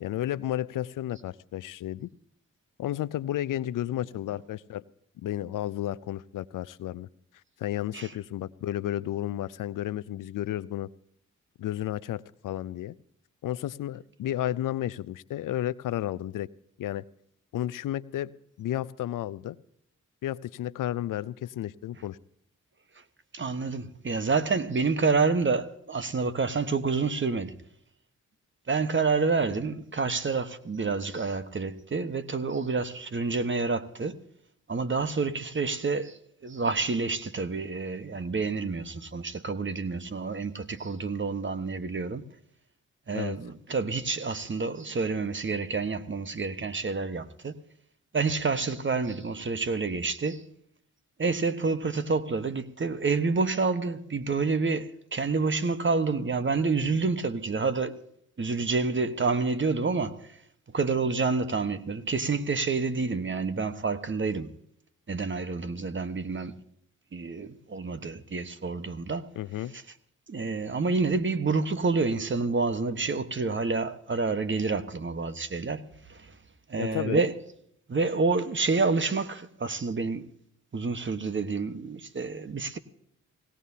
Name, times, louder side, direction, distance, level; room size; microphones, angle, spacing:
voice 1, 0.0-2.1 2.8-4.8 5.2-7.1 7.6-10.9 11.6-13.0 13.4-16.5 16.8-17.0 17.5-18.3 18.6-19.6 20.2-22.2 43.1-43.4 69.4-69.7 76.8-77.2, left 13 dB, 80° left, 0.5 m, -32 dB
voice 2, 23.3-27.6 28.7-34.2 34.7-42.2 43.1-47.6 48.1-50.4 51.2-58.0 58.4-60.2 60.7-64.5 65.1-66.5 67.1-69.3 69.7-69.8 70.3-76.4 76.7-77.3 77.9-80.3 80.7-82.8, right 4 dB, 35° right, 1.3 m, -28 dB
18.5 x 17.5 x 2.8 m
cardioid pair, 55°, 32 cm